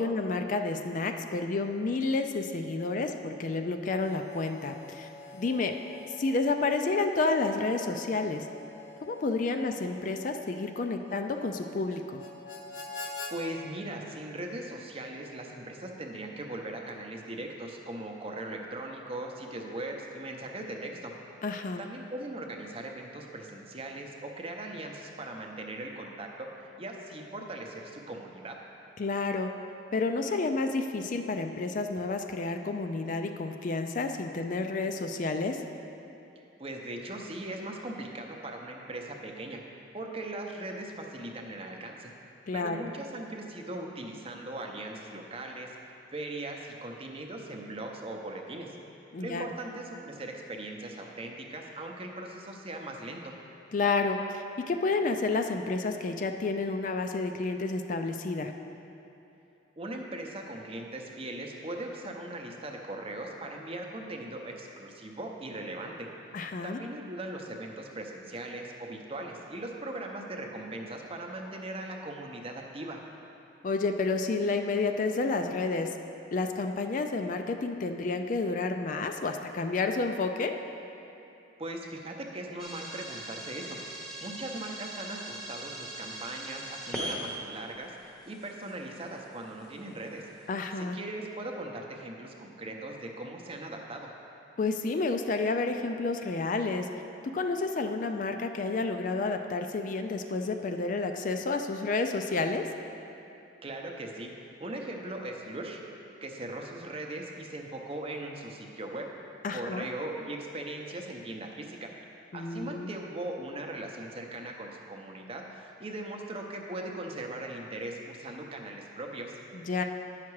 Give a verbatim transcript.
Una marca de snacks perdió miles de seguidores porque le bloquearon la cuenta. Dime, si desaparecieran todas las redes sociales, ¿cómo podrían las empresas seguir conectando con su público? Pues mira, sin redes sociales las empresas tendrían que volver a canales directos como correo electrónico, sitios web y mensajes de texto. Ajá. También pueden organizar eventos presenciales o crear alianzas para mantener el contacto y así fortalecer su comunidad. Claro, pero ¿no sería más difícil para empresas nuevas crear comunidad y confianza sin tener redes sociales? Pues de hecho sí, es más complicado para una empresa pequeña, porque las redes facilitan el alcance, pero Claro. muchas han crecido utilizando alianzas locales, ferias y contenidos en blogs o boletines. Lo Ya. importante es ofrecer experiencias auténticas, aunque el proceso sea más lento. Claro. ¿Y qué pueden hacer las empresas que ya tienen una base de clientes establecida? Una empresa con clientes fieles puede usar una lista de correos para enviar contenido exclusivo y relevante. Ajá. También ayudan los eventos presenciales o virtuales y los programas de recompensas para mantener a la comunidad activa. Oye, pero sin la inmediatez de las redes, ¿las campañas de marketing tendrían que durar más o hasta cambiar su enfoque? Pues fíjate que es normal preguntarse eso. Muchas marcas han ajustado sus campañas, haciéndolas más largas y personalizadas cuando no tienen redes. Si Ajá. quieres, puedo contarte ejemplos concretos de cómo se han adaptado. Pues sí, me gustaría ver ejemplos reales. ¿Tú conoces alguna marca que haya logrado adaptarse bien después de perder el acceso a sus redes sociales? Claro que sí. Un ejemplo es Lush, que cerró sus redes y se enfocó en su sitio web, Ajá. correo y experiencias en tienda física. Así Mm. mantuvo una relación cercana con su comunidad y demostró que puede conservar el interés usando canales propios. Ya.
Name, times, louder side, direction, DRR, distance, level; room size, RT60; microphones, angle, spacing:
voice 1, 0.0-5.7 6.2-8.5 9.0-12.2 21.4-21.9 29.0-29.5 29.9-35.6 42.5-42.9 49.1-49.5 53.7-58.5 66.3-66.8 73.6-75.9 76.3-80.5 90.5-91.0 94.6-96.9 97.3-102.7 109.4-109.9 112.3-112.9 119.5-119.8, left 3 dB, 45° left, 6 dB, 0.4 m, -30 dB
Harmonica, 3.8-13.4, left 3 dB, 80° left, 0.9 m, -46 dB
voice 2, 13.3-21.1 21.8-26.5 26.8-28.6 36.6-39.6 39.9-42.1 42.5-45.7 46.1-48.8 49.2-53.3 59.8-66.1 66.6-73.0 81.6-83.8 84.2-90.3 90.8-94.1 103.6-104.3 104.6-105.8 106.2-109.0 109.5-111.9 112.3-119.4, right 1 dB, 30° right, 1 dB, 0.7 m, -39 dB
sound 1, 82.6-90.8, right 1 dB, ahead, 0.8 m, -42 dB
9.5 x 5.8 x 4.7 m, 2.8 s
head